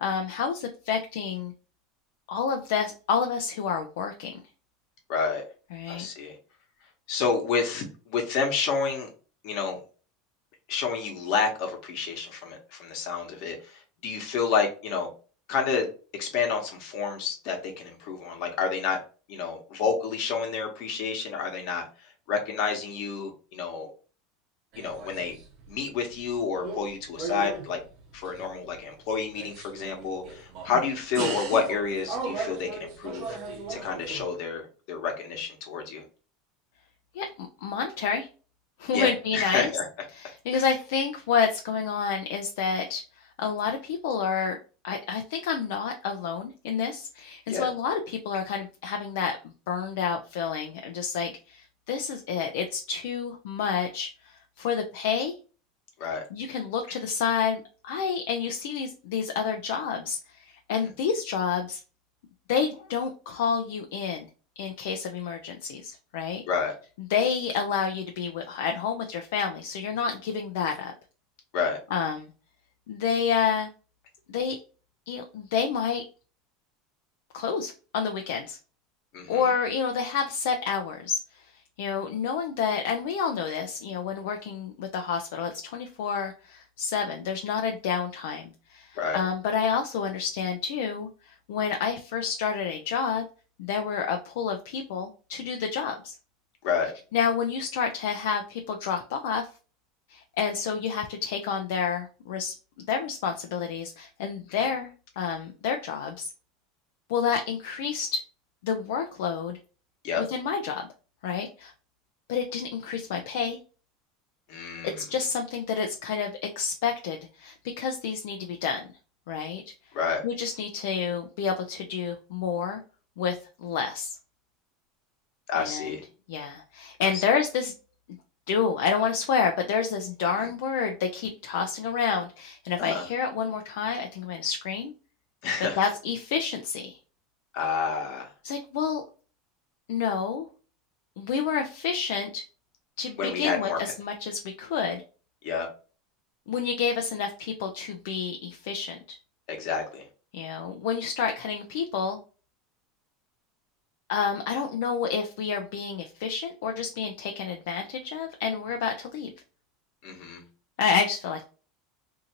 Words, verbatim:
um, how it's affecting all of this, all of us who are working, Right. I right? see. So with with them showing, you know, showing you lack of appreciation from it, from the sound of it, do you feel like, you know, kind of expand on some forms that they can improve on? Like, are they not, you know, vocally showing their appreciation? Are they not recognizing you, you know, you know, when they Analyzes. meet with you or pull Well, you to a side, regular like for a normal like employee meeting, for makes everything example? get How do muffled. you feel, or what areas do you feel they can improve to kind of show their their recognition towards you? Yeah, m- monetary Yeah. would be nice because I think what's going on is that a lot of people are. I, I think I'm not alone in this. And so Yeah. a lot of people are kind of having that burned out feeling of just like, this is it. It's too much for the pay. Right. You can look to the side. I and you see these these other jobs. And Hmm. these jobs, they don't call you in in case of emergencies, right? Right. They allow you to be with, at home with your family, so you're not giving that up. Right. Um, they uh, they you know they might close on the weekends, Hmm. or you know they have set hours. You know, knowing that, and we all know this. You know, when working with the hospital, it's twenty four seven. There's not a downtime. Right. Um, but I also understand too, when I first started a job, there were a pool of people to do the jobs. Right. Now, when you start to have people drop off, and so you have to take on their res- their responsibilities and Hmm. their um, their jobs, well, that increased the workload Yep. within my job, right? But it didn't increase my pay. It's Mm. just something that is kind of expected because these need to be done, right? Right. We just need to be able to do more with less. I see. And yeah. I And see. there's this do I don't want to swear, but there's this Hmm. darn word they keep tossing around. And if I Uh-huh. hear it one more time, I think I'm going to scream. But that's efficiency. Ah. It's like, well, no, we were efficient to When we begin had with more. as much as we could Yeah. when you gave us enough people to be efficient. Exactly. You know, when you start cutting people, um, I don't know if we are being efficient or just being taken advantage of, and we're about to leave. Hmm. I, I just feel like.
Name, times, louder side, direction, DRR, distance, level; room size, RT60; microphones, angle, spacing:
voice 1, 0.0-1.5 2.3-4.4 5.7-6.1 37.1-38.3 38.8-39.7 40.1-44.6 44.8-49.4 49.7-55.4 56.3-61.8 62.5-64.3 64.6-66.4 67.1-70.9 71.9-72.3 72.9-73.7 74.3-74.6 75.1-76.0 77.3-78.6 79.3-81.5 81.8-93.3 93.6-96.2 97.1-99.5 100.1-102.5 102.9-106.3 107.1-108.2 108.6-109.6 110.2-110.9 111.2-111.7 112.3-113.6 115.0-118.9 119.3-119.6 120.2-122.8 123.2-124.2 125.6-125.9 126.3-127.7 128.5-134.9 135.8-137.0 138.4-139.0 139.9-140.5 141.2-142.4 143.0-145.0 146.5-149.2 150.3-152.2 154.1-159.3 160.8-161.5, left 6 dB, 80° left, 4 dB, 0.4 m, -29 dB
voice 2, 5.1-5.5 5.9-6.4 7.1-9.1 9.4-9.8 10.7-15.1 15.5-15.9 16.1-19.0 19.3-21.8 22.3-23.9 24.8-25.4 25.7-27.8 28.1-33.4 33.7-36.0 38.9-39.8 40.5-40.6 47.5-47.7 56.0-56.2 66.5-66.7 71.5-71.8 79.1-79.5 89.0-89.2 96.6-96.9 110.0-110.2 114.5-115.0 119.9-120.2 125.5-126.0 127.1-127.2 130.4-130.5 132.8-133.1 135.4-135.8 137.5-138.3 143.2-143.8 145.4-145.7 149.5-150.1 160.0-160.4, left 5 dB, 65° left, 3 dB, 1.1 m, -29 dB
sound 1, 24.7-25.8 26.1-26.9 27.2-28.8 29.2-30.8 31.1-34.3, right 4 dB, 55° right, 0.8 m, -36 dB
2.7 x 2.5 x 2.8 m, 0.35 s
supercardioid pair, 120°, 0 cm